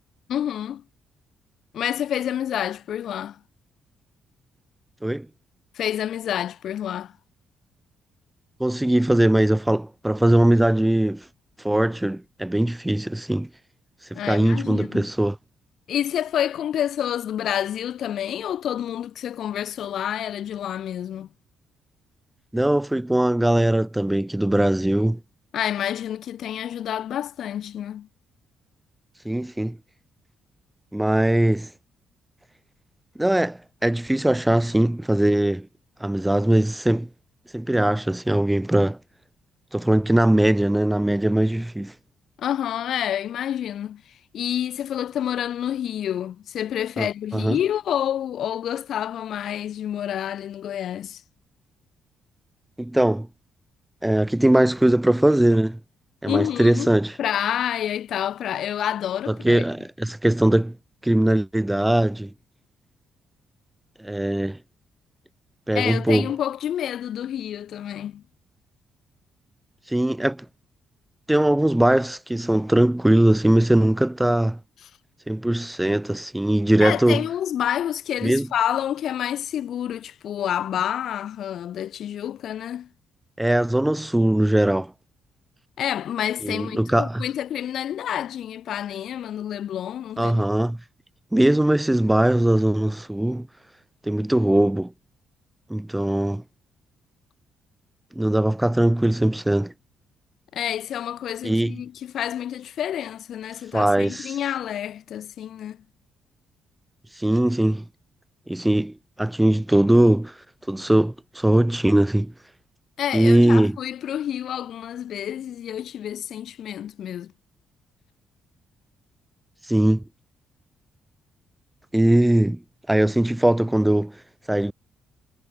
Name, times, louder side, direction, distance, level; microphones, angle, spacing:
voice 1, 0.3-0.8 1.7-3.4 5.7-7.1 14.1-15.1 15.9-21.3 25.5-28.1 42.4-44.0 44.3-51.2 56.2-56.9 57.2-59.6 65.7-68.2 76.8-82.9 85.8-90.4 100.5-105.8 113.0-117.3, left 10 dB, 70° left, 0.5 m, -28 dB
voice 2, 8.6-11.2 11.6-13.5 14.1-15.4 22.5-25.2 29.3-29.8 30.9-31.7 33.2-35.7 36.0-37.1 37.5-39.0 39.7-41.9 47.0-47.6 52.8-53.3 54.0-55.8 56.2-57.1 59.3-60.8 61.0-62.3 64.0-64.6 65.7-66.3 69.9-70.5 71.3-74.6 75.3-77.2 78.2-78.5 83.4-84.9 86.4-87.2 90.2-90.8 91.3-93.5 94.0-94.9 95.7-96.4 98.2-99.7 101.4-101.8 103.7-104.4 107.2-107.8 108.5-110.3 110.7-112.3 113.1-113.8 119.7-120.0 121.9-122.6 122.9-124.1 124.5-124.7, right 1 dB, 10° right, 0.3 m, -20 dB
cardioid pair, 90°, 0 cm